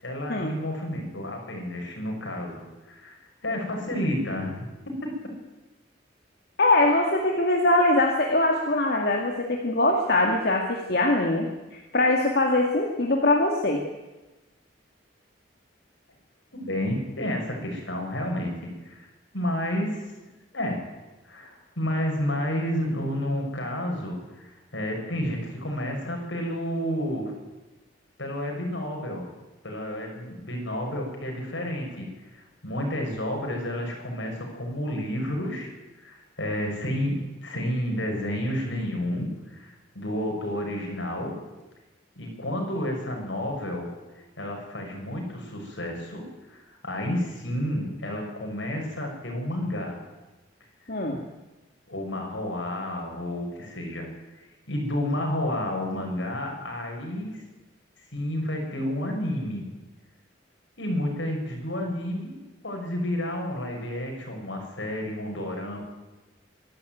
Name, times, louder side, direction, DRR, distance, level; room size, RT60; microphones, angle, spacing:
voice 1, 0.0-4.7 16.5-19.1 19.3-20.1 20.5-20.8 21.2-27.3 28.2-29.2 29.6-32.1 32.3-35.7 36.0-41.3 42.2-43.9 44.1-50.0 51.9-54.1 54.7-57.4 58.1-59.8 60.8-62.4 62.6-65.8, left 1 dB, 80° left, 1 dB, 6.4 m, -30 dB
voice 2, 6.6-13.8 50.9-51.2, left 2 dB, 55° left, 1 dB, 2.1 m, -22 dB
23.5 x 12.5 x 9.2 m, 1.1 s
head